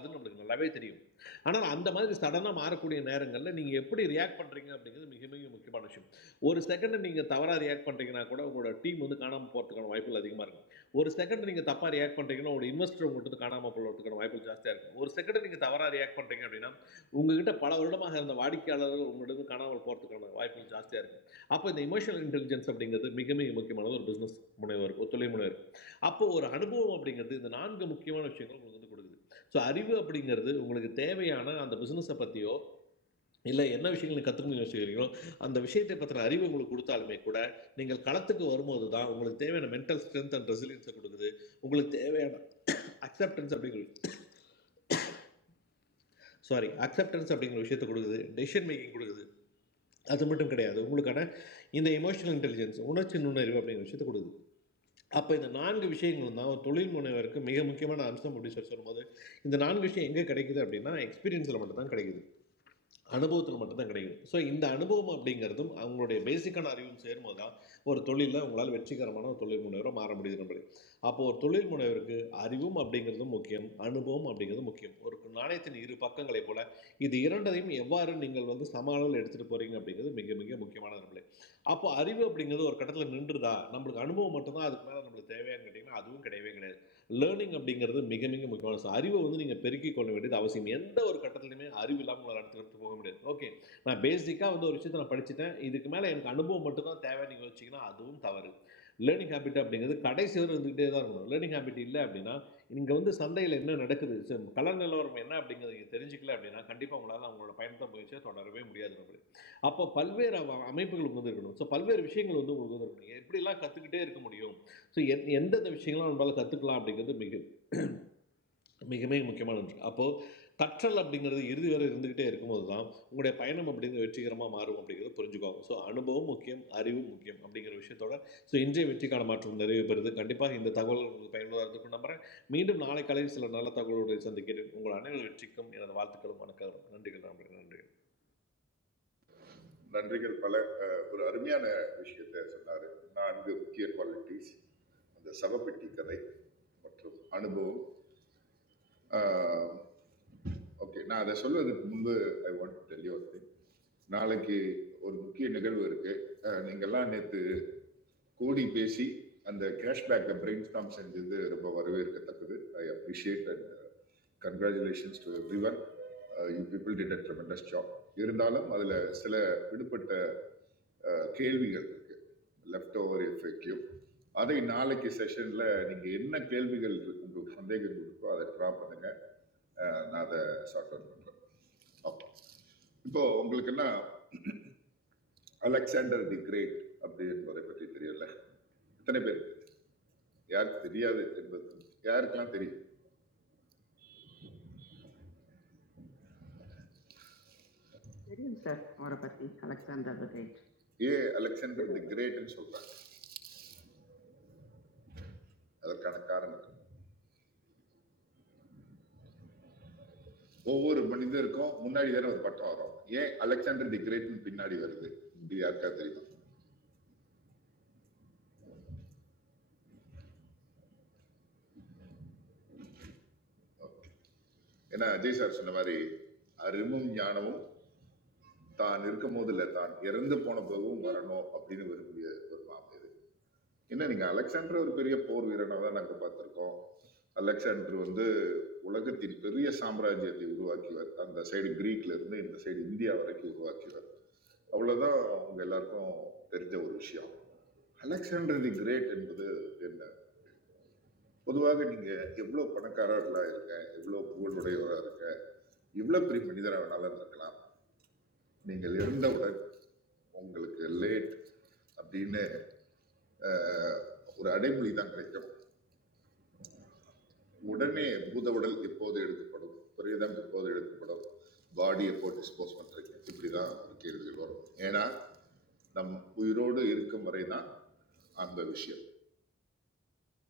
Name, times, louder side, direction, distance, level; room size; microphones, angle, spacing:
voice 1, 0.0-32.6 33.4-41.4 41.6-42.4 42.7-44.2 44.9-45.3 46.2-49.3 50.0-54.4 55.1-62.3 63.1-86.8 87.1-118.1 118.8-137.8, left 3 dB, 50° left, 0.9 m, -34 dB
voice 2, 139.3-142.9 143.2-144.4 145.2-146.2 147.0-147.8 149.1-149.8 150.3-153.4 154.1-156.2 156.4-157.6 158.4-159.1 159.4-163.9 164.4-167.8 168.2-170.3 171.0-172.0 172.6-173.8 174.3-179.1 179.8-181.1 182.0-182.1 182.5-182.6 183.0-184.0 184.4-184.5 185.6-186.7 187.0-188.3 189.1-189.4 190.5-192.7 194.1-195.1 196.0-196.1 196.4-196.8 197.2-197.3 197.9-198.2 201.0-203.8 204.1-204.2 204.5-204.7 205.1-205.4 205.8-206.7 208.7-210.3 210.6-215.1 215.5-216.4 218.6-219.0 220.1-220.5 221.8-222.3 222.7-223.2 223.8-223.9 224.9-226.1 226.6-227.6 228.4-233.0 233.9-236.8 237.4-244.0 244.7-247.4 248.0-250.1 251.5-255.4 255.9-257.5 258.6-259.6 260.3-261.2 262.0-262.6 263.4-264.0 264.4-265.5 266.6-266.9 267.5-269.7 270.0-271.2 271.7-275.2 275.9-277.7 278.4-279.0, right 2 dB, 45° right, 2.5 m, -34 dB
voice 3, 198.3-200.5 201.8-202.1 215.3-215.5, left 2 dB, 65° left, 1.6 m, -40 dB
26.0 x 19.0 x 5.9 m
head